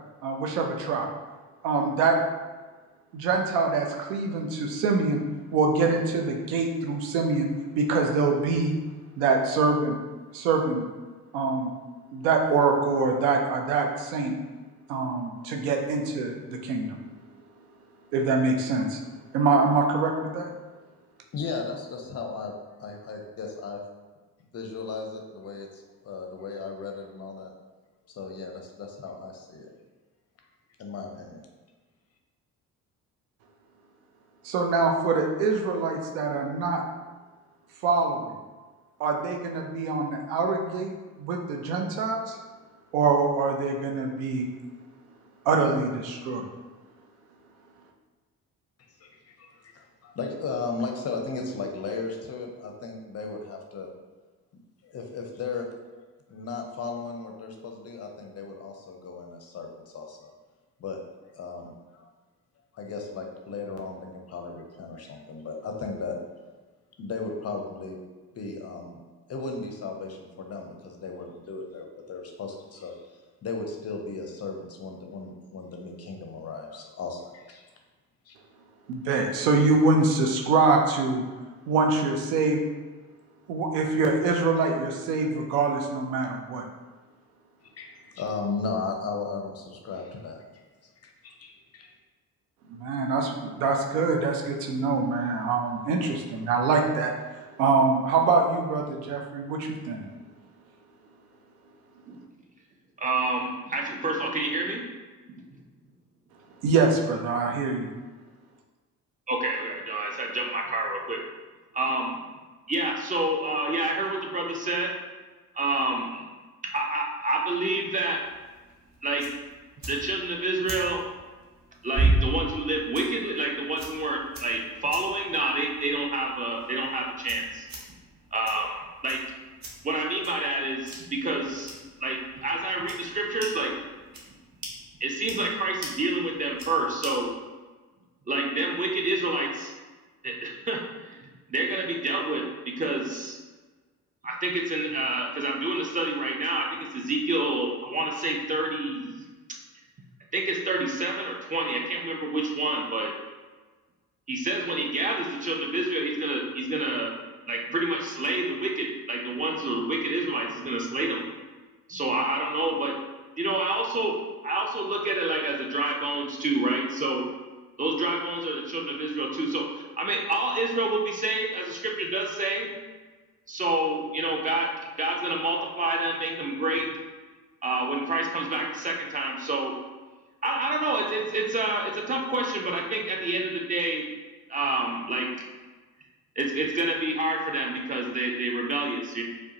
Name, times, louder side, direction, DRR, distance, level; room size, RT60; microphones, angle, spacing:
voice 1, 0.2-1.1 1.6-2.2 3.1-5.2 5.5-8.7 9.2-10.0 10.3-10.9 11.3-11.7 12.1-14.3 14.9-17.0 18.1-19.0 19.3-20.5 34.4-36.8 37.8-38.3 39.0-42.4 42.9-44.5 45.5-46.5 78.9-81.2 81.7-82.6 83.5-86.6 92.8-100.1 106.6-107.9, right 4 dB, 70° right, 2 dB, 0.6 m, -25 dB
voice 2, 21.3-22.5 22.8-23.8 24.5-27.5 28.1-29.7 30.8-31.4 49.0-49.1 49.4-53.9 54.8-55.7 56.3-60.3 60.8-61.0 61.3-62.1 62.7-66.2 67.0-68.0 68.3-69.0 69.3-73.0 73.4-77.7 78.3-78.4 87.6-90.6 91.0-91.9, left 4 dB, 35° left, 2 dB, 0.6 m, -36 dB
voice 3, 103.0-104.8 105.3-105.4 109.3-111.2 111.7-112.2 112.7-114.9 115.5-116.2 116.7-118.2 119.0-119.2 119.9-121.1 121.8-127.7 128.3-129.2 129.8-131.7 132.0-133.7 135.0-137.3 138.3-139.7 140.2-143.4 144.2-149.2 150.3-153.1 154.3-157.1 157.5-161.2 161.9-163.0 163.4-164.2 164.4-167.2 167.8-172.7 173.5-174.7 175.0-176.9 177.6-179.7 180.4-184.0 184.5-185.3 186.4-189.2, right 2 dB, 15° right, 1 dB, 0.7 m, -28 dB
sound 1, 118.2-137.3, right 2 dB, 40° right, 1.0 m, -36 dB
4.4 x 2.3 x 2.8 m, 1.3 s
figure-of-eight pair, 45°, 45 cm